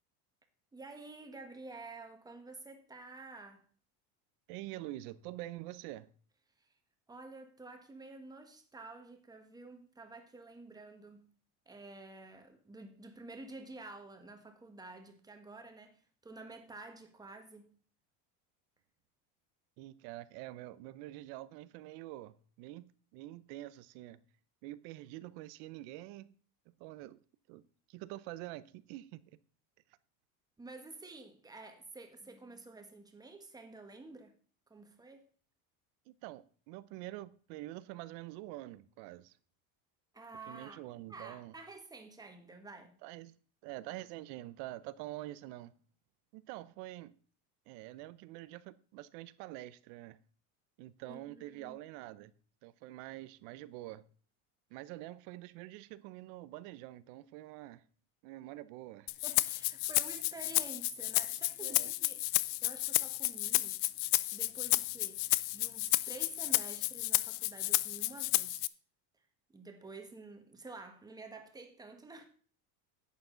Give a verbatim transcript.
E aí, Gabriel, como você tá? Ei, Heloísa, tô bem, e você? Olha, eu tô aqui meio nostálgica, viu? Tava aqui lembrando é, do, do primeiro dia de aula na faculdade, porque agora, né, tô na metade quase. Ih, cara, é, o meu, meu primeiro dia de aula também foi meio, meio, meio intenso, assim, né? Meio perdido, não conhecia ninguém. Eu falando, o que que eu tô fazendo aqui? Mas assim, você começou recentemente? Você ainda lembra como foi? Então, meu primeiro período foi mais ou menos um ano, quase. Um pouquinho menos de um Ah, ano, ah, tá então. recente ainda, vai. Tá, rec- é, tá recente ainda, não tá, tá tão longe assim, não. Então, foi. É, eu lembro que o primeiro dia foi basicamente palestra, né? Então não teve aula nem Hum. nada. Então foi mais, mais de boa. Mas eu lembro que foi dos primeiros dias que eu comi no bandejão, então foi uma, uma memória boa. Foi uma experiência, né? Você acredita que eu acho que eu só comi depois de quê? De uns três semestres na faculdade, eu comi uma vez. E depois, hum, sei lá, não me adaptei tanto, né?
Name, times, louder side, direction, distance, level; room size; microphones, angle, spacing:
voice 1, 0.7-3.6 6.6-6.7 7.1-11.3 11.7-17.7 30.6-34.3 34.7-35.3 40.1-40.8 41.1-43.0 51.0-51.8 59.2-62.2 62.6-63.8 64.3-65.2 65.5-68.6 69.5-72.3, right 3 dB, 10° right, 1.4 m, -50 dB
voice 2, 4.5-6.1 19.8-22.9 23.1-24.2 24.6-26.3 26.7-27.2 27.5-27.6 27.9-29.2 36.1-39.4 40.5-41.5 43.0-43.3 43.6-45.7 46.3-47.2 47.7-50.2 50.8-52.3 52.6-54.1 54.7-57.8 58.2-59.1 61.6-61.9, right 16 dB, 60° right, 0.8 m, -46 dB
Rattle (instrument), 59.1-68.7, left 20 dB, 85° left, 0.7 m, -32 dB
11.5 x 8.6 x 3.9 m
cardioid pair, 165°, 42 cm